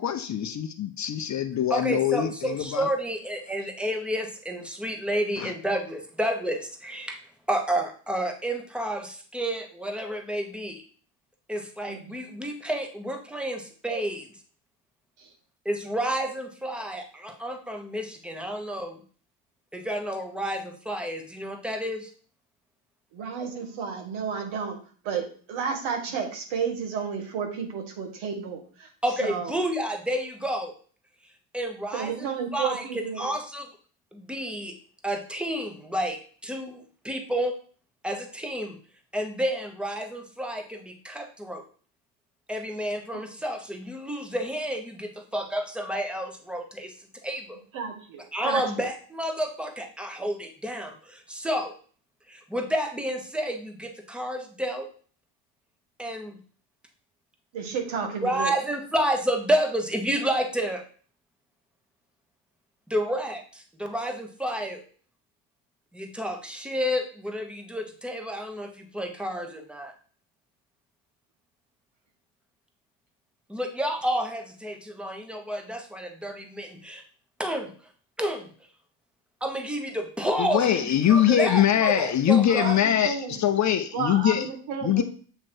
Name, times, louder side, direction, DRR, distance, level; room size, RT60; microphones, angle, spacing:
voice 1, 0.0-2.9 5.4-5.5 80.4-84.5 84.8-85.0, left 10 dB, 40° left, 9 dB, 0.6 m, -23 dB
voice 2, 1.7-7.2 7.5-10.8 11.5-14.2 15.6-19.0 19.7-22.1 29.0-30.7 31.5-33.7 34.1-34.7 35.0-37.6 38.0-38.8 39.1-41.6 42.5-46.9 47.2-47.6 48.3-51.7 52.3-54.9 56.0-56.4 58.2-60.8 62.9-64.8 65.9-69.9 73.5-77.0 77.4-77.7 78.2-78.5 79.4-82.8, equal, ahead, 3 dB, 1.2 m, -30 dB
voice 3, 23.1-24.8 25.0-28.9 29.2-29.5 31.9-33.3 47.7-48.6 57.5-58.5 82.5-83.4 83.9-85.0, right 6 dB, 75° right, 3 dB, 1.7 m, -32 dB
7.7 x 3.0 x 4.4 m, 0.43 s
supercardioid pair, 80°, 47 cm